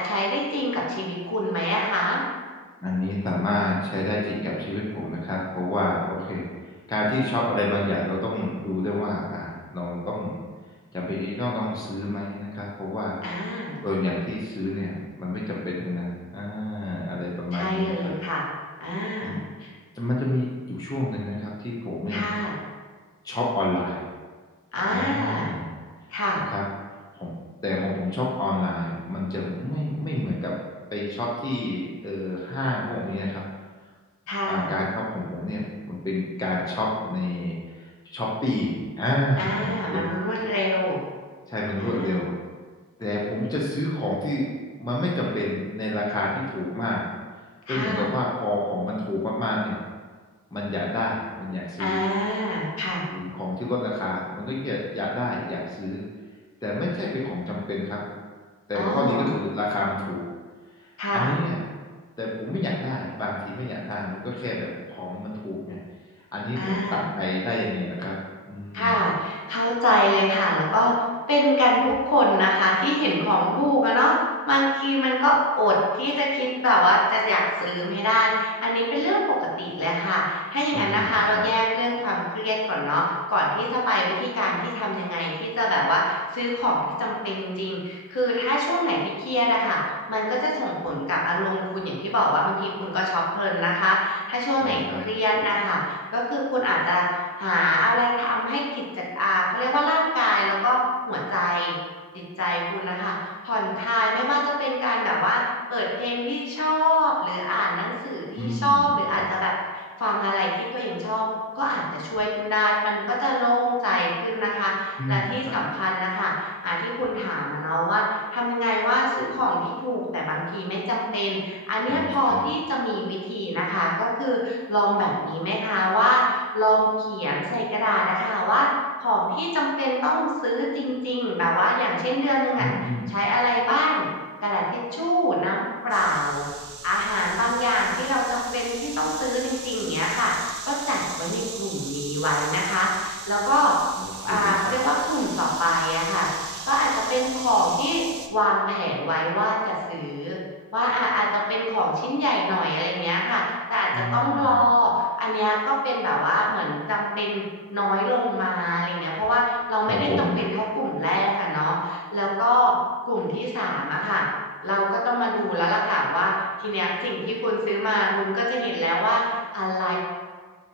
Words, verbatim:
ใช้ได้จริงกับชีวิตคุณไหมอะคะอันนี้สามารถใช้ได้จริงกับชีวิตผมนะครับเพราะว่าโอเคการที่ช็อปอะไรบางอย่างเราต้องดูด้วยว่าอ่าเราต้องจำเป็นที่ต้องต้องซื้อไหมนะครับเพราะว่าอาเอออย่างที่ซื้อเนี่ยมันไม่จำเป็นนะอาอะไรประมาณใช่เลนี้นะครับยค่ะอาอืมแต่มันจะมีอยู่ช่วงหนึ่งนะครับที่ผมเนี่ยค่ะช็อปออนไลน์อาอาค่ะนะครับของแต่ของผมช็อปออนไลน์มันจะไม่ไม่เหมือนกับไปช็อปที่เอ่อห้างพวกนี้นะครับค่ะอ่าการช็อปของผมเนี่ยมันเป็นการช็อปใน Shopee อาอามันรวดเร็วใช่มันรวดเร็วอาแต่ผมจะซื้อของที่มันไม่จำเป็นในราคาที่ถูกมากก็เหมือค่ะนกับว่าพอของมันถูกมากๆเนี่ยมันอยากได้มันอยากซื้ออาค่ะหรือของที่ลดราคามันก็อยากอยากได้อยากซื้อแต่ไม่ใช่เป็นของจำเป็นครับแต่อ๋อข้อดีก็คือราคามันถูกอัค่ะนนี้เนี่ยแต่ผมไม่อยากได้บางทีไม่อยากได้มันก็แค่แบบของมันถูกไงอันนี้ผอามตัดไปได้ยังไงล่ะครับอืมค่ะเข้าใจเลยค่ะแล้วก็เป็นกันทุกคนนะคะที่เห็นของถูกอะเนาะบางทีมันก็อดที่จะคิดแบบว่าจะอยากซื้อไม่ได้อันนี้เป็นเรื่องปกติเลยค่ะถ้าอย่างงั้นนะคะเราแยกเรื่องความเครียดก่อนเนาะก่อนที่จะไปวิธีการที่ทำยังไงที่จะแบบว่าซื้อของที่จำเป็นจริงๆคือถ้าช่วงไหนที่เครียดอะค่ะมันก็จะส่งผลกับอารมณ์คุณอย่างที่บอกว่าบางทีคุณก็ช็อปเพลินนะคะถ้าช่วงไหนใช่ครับเครียดน่ะค่ะ ก็คือคุณอาจจะหาอะไรทำให้กิจอ่าเขาเรียกว่าร่างกายแล้วก็หัวใจจิตใจคุณน่ะค่ะผ่อนคลายไม่ว่าจะเป็นการแบบว่าเปิดเพลงที่ชอบหรืออ่านหนังสือที่อืชอบหรือมอาจจะแบบฟังอะไรที่ตัวเองชอบก็อาจจะช่วยคุณได้มันก็จะโล่งใจขึ้นนะคะอืมและที่ครับสำคัญน่ะค่ะอ่าที่คุณถามอะเนาะว่าทำยังไงว่าซื้อของที่ถูกแต่บางทีไม่จำเป็น อันเนี้ยพอใช่ๆที่จะมีวิธีนะคะก็คือลองแบบนี้ไหมคะว่าลองเขียนใส่กระดาษนะคะว่าของที่จำเป็นต้องซื้อจริงๆแบบว่าอย่างเช่นเดือนหนึ่งอือะมใช้อะไรบ้างกระดาษทิชชู่น้ำเปล่าอาหารบางอย่างที่เราจำเป็นที่ต้องซื้อจริงๆอย่างเงี้ยค่ะก็จัดไว้ในกลุ่มนี้ไว้นะคะแล้วก็ๆโอเคอ่าเขาเรียกว่ากลุ่มต่อไปอะค่ะก็อาจจะเป็นของที่วางแผนไว้ว่าจะซื้อ ว่าอาอาจจะเป็นของชิ้นใหญ่หน่อยอะไรเงี้ยค่ะแต่อาจจะต้องรออันเนี้ยก็เป็นแบบว่าเหมือนจำเป็นน้อยลงมาอะไรเงี้ยเพราะว่าเราไม่ได้ครับผมจำเป็นเท่ากลุ่มแรกอะเนาะแล้วก็กลุ่มที่สามอะค่ะเราก็ต้องมาดูแล้วล่ะค่ะว่าทีเนี้ยสิ่งที่คุณซื้อมาคุณก็จะเห็นแล้วว่าอะไร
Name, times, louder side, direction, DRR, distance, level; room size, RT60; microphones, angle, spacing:
voice 1, 0.0-2.2 13.2-13.8 17.5-18.4 18.8-19.4 22.1-22.6 24.7-25.5 26.1-26.4 34.3-34.7 39.4-41.0 41.8-42.2 47.7-48.1 51.8-53.0 58.7-59.3 61.0-61.3 66.6-67.0 68.7-70.9 71.3-74.1 74.5-101.8 102.1-111.3 111.5-128.7 129.0-134.1 134.4-136.4 136.8-143.8 144.2-148.0 148.3-150.4 150.7-157.4 157.7-162.7 163.1-164.3 164.6-170.0, left 1 dB, 85° left, -2 dB, 0.8 m, -24 dB
voice 2, 2.8-6.4 6.9-10.4 10.9-13.1 13.8-18.0 19.2-19.4 19.9-22.3 23.2-24.0 24.9-25.7 26.5-26.6 27.1-27.3 27.6-30.5 30.9-33.4 34.5-40.1 41.5-42.4 43.0-44.5 44.8-47.1 47.7-49.8 50.5-52.0 53.1-56.0 56.6-58.0 58.7-60.3 61.1-61.6 62.2-65.8 66.3-68.1 68.5-69.0 80.7-81.4 94.6-95.0 108.4-108.9 115.0-115.6 121.9-122.5 132.6-133.1 144.0-144.7 153.9-154.5 159.9-160.4, left 1 dB, 15° left, -4 dB, 0.4 m, -28 dB
sound 1, 135.9-148.3, right 6 dB, 50° right, 0.3 m, -38 dB
2.7 x 2.6 x 4.2 m, 1.4 s
head